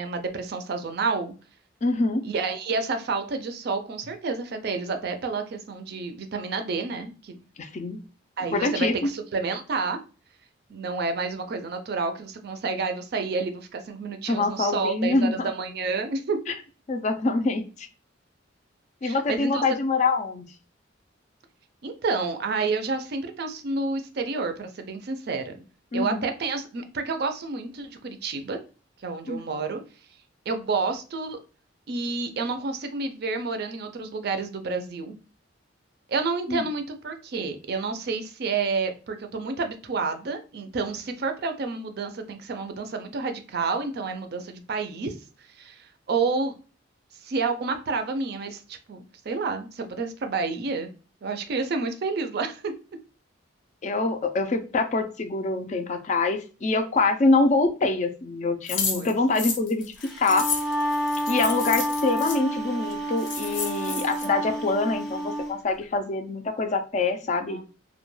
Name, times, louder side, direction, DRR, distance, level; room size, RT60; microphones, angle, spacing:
voice 1, 0.0-1.3 2.2-7.4 8.4-10.0 10.7-16.4 19.0-19.6 21.8-25.5 25.9-28.6 29.0-29.8 30.5-31.4 31.9-35.2 36.1-45.2 45.6-46.5 47.2-50.9 51.2-52.7 58.9-59.1 67.5-67.6, right 4 dB, 55° right, 7 dB, 0.4 m, -29 dB
voice 2, 1.8-2.3 7.6-8.0 8.5-9.1 14.3-15.5 16.5-16.6 16.9-17.9 19.0-20.5 25.9-26.2 29.3-29.6 36.5-36.6 53.8-60.5 61.3-67.6, left 3 dB, 40° left, 7 dB, 0.3 m, -25 dB
sound 1, 58.7-62.4 62.9-63.0 63.2-64.3, left 5 dB, 85° left, 0.7 m, -31 dB
Wind instrument woodwind instrument, 60.0-65.5, right 1 dB, ahead, 0.6 m, -29 dB
2.2 x 2.2 x 3.0 m, 0.35 s
head